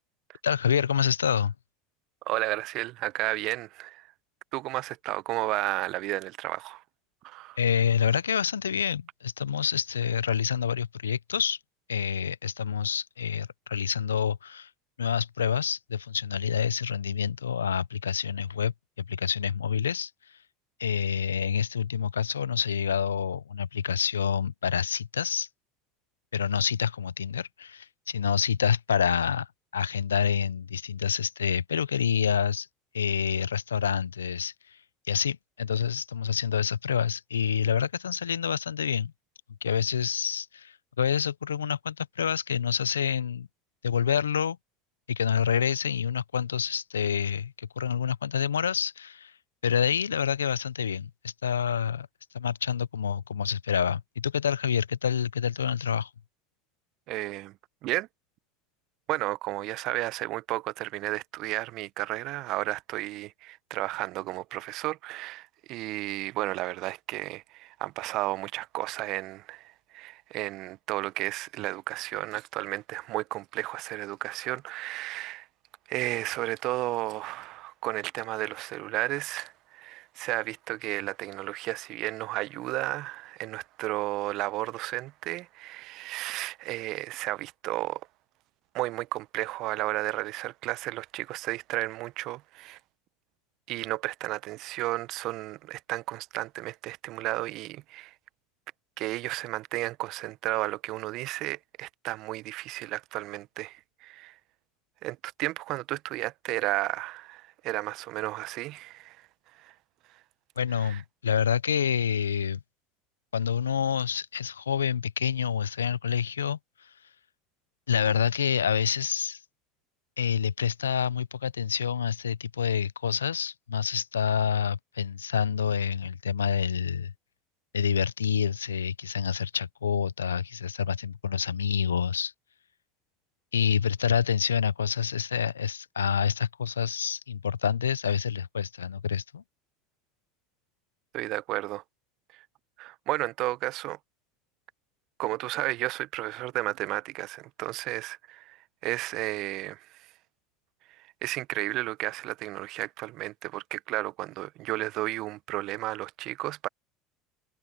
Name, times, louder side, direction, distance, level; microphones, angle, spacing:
voice 1, 0.4-1.5 7.6-11.6 11.9-14.7 15.0-20.1 20.8-25.5 26.3-29.5 29.7-32.7 32.9-34.8 35.1-39.1 39.6-43.5 43.8-44.6 45.1-49.3 49.6-52.1 52.3-56.1 110.6-112.6 113.3-116.9 117.9-119.4 120.2-127.1 127.7-132.3 133.5-139.4, left 7 dB, 90° left, 0.5 m, -27 dB
voice 2, 2.3-4.1 4.5-6.8 7.2-7.6 57.1-57.5 57.8-58.1 59.1-75.5 75.9-88.0 88.7-92.8 93.7-98.1 99.0-104.4 105.0-109.3 109.5-109.7 110.8-111.0 141.1-141.8 142.3-142.5 142.8-144.0 145.2-150.1 150.9-156.7, right 18 dB, 55° right, 0.8 m, -33 dB
hypercardioid pair, 75°, 0 cm